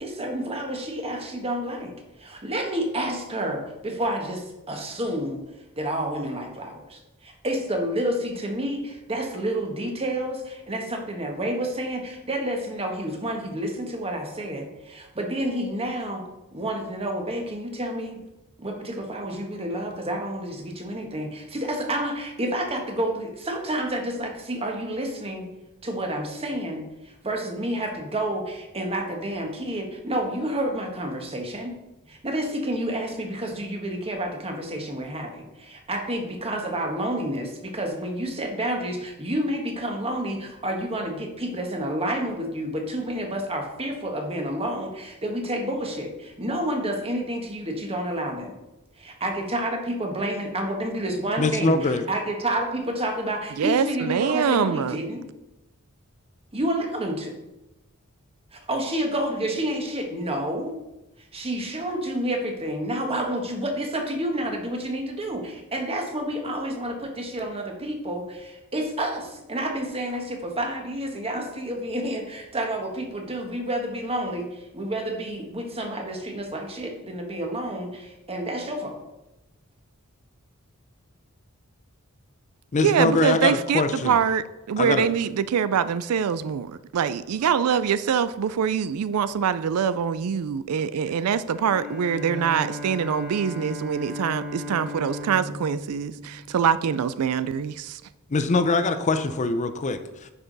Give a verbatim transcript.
it's certain flowers she actually don't like. Let me ask her before I just assume that all women like flowers. It's the little, see, to me, that's little details, and that's something that Ray was saying. That lets me know he was one, he listened to what I said, but then he now wanted to know, well, babe, can you tell me what particular flowers you really love? Because I don't want to just get you anything. See, that's, I, if I got to go through it, sometimes I just like to see, are you listening to what I'm saying versus me have to go and like a damn kid. No, you heard my conversation. Now let's see, can you ask me, because do you really care about the conversation we're having? I think because of our loneliness, because when you set boundaries, you may become lonely, or you're going to get people that's in alignment with you, but too many of us are fearful of being alone that we take bullshit. No one does anything to you that you don't allow them. I get tired of people blaming, I want them to do this one thing. I get tired of people talking about, yes, ma'am. You didn't. You allowed them to. Oh, she a gold digger, she ain't shit. No. She showed you everything. Now I want you, what, it's up to you now to do what you need to do. And that's when we always want to put this shit on other people. It's us. And I've been saying that shit for five years and y'all still being here talking about what people do. We'd rather be lonely. We'd rather be with somebody that's treating us like shit than to be alone. And that's your fault. Miz Yeah, Berger, because they skip the part where they need to care about themselves more. Like, you gotta love yourself before you, you want somebody to love on you. And, and, and that's the part where they're not standing on business when it time, it's time for those consequences to lock in those boundaries. Miz Snooker, I got a question for you real quick.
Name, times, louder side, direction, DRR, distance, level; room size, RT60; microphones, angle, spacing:
voice 1, 0.0-1.9 2.2-5.4 5.8-16.2 16.5-18.2 18.6-25.5 25.8-31.7 32.1-48.5 49.0-55.2 56.5-57.3 58.5-60.7 61.3-79.0, right 1 dB, 25° right, 2 dB, 1.4 m, -29 dB
voice 2, 51.4-52.0 82.7-84.2 84.8-85.0 98.3-100.3, left 3 dB, 35° left, 10 dB, 0.5 m, -23 dB
voice 3, 53.6-55.0 82.8-98.0, right 7 dB, 85° right, 15 dB, 0.4 m, -24 dB
Bowed string instrument, 91.5-97.0, left 2 dB, 5° right, 1.3 m, -36 dB
9.8 x 5.9 x 4.0 m, 0.98 s
head